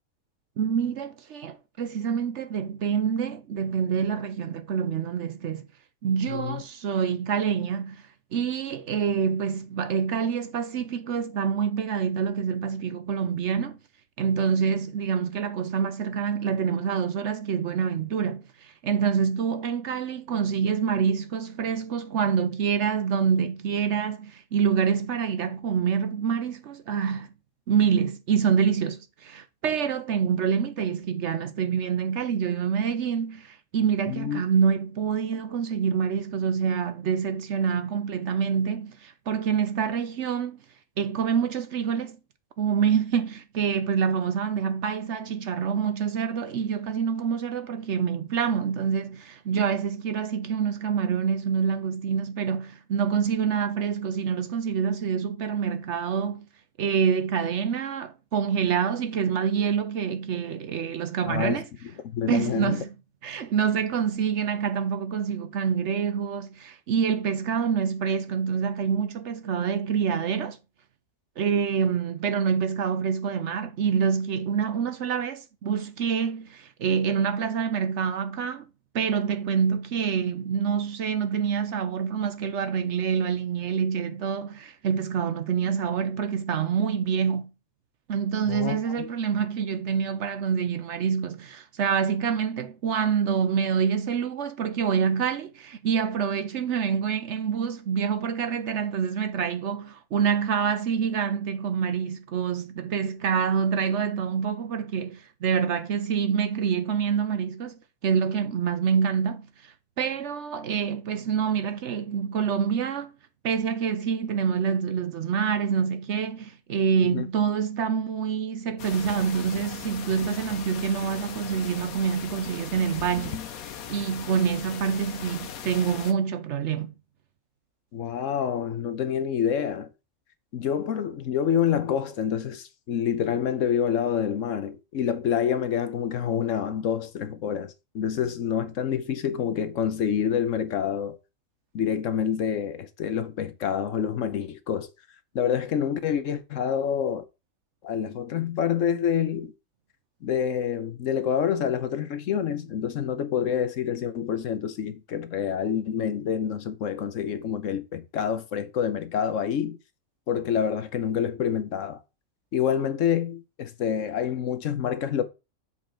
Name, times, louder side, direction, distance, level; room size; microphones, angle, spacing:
voice 1, 0.6-5.7 6.0-8.0 8.3-13.8 14.2-27.3 27.7-40.6 41.0-42.2 42.6-56.5 56.8-61.7 62.3-62.9 63.2-70.6 71.4-78.6 78.9-87.5 88.1-109.5 110.0-113.1 113.4-123.4 123.9-126.9, right 7 dB, 60° right, 0.9 m, -26 dB
voice 2, 6.3-6.6 34.1-34.4 61.3-61.6 62.0-62.8 88.5-89.1 117.1-117.3 127.9-129.9 130.5-141.2 141.7-144.9 145.3-147.2 147.8-149.5 150.2-159.8 160.3-162.0 162.5-165.2, left 8 dB, 65° left, 1.1 m, -27 dB
sound 1, 118.8-126.1, left 8 dB, 80° left, 1.3 m, -38 dB
7.6 x 4.2 x 4.4 m
omnidirectional pair, 1.5 m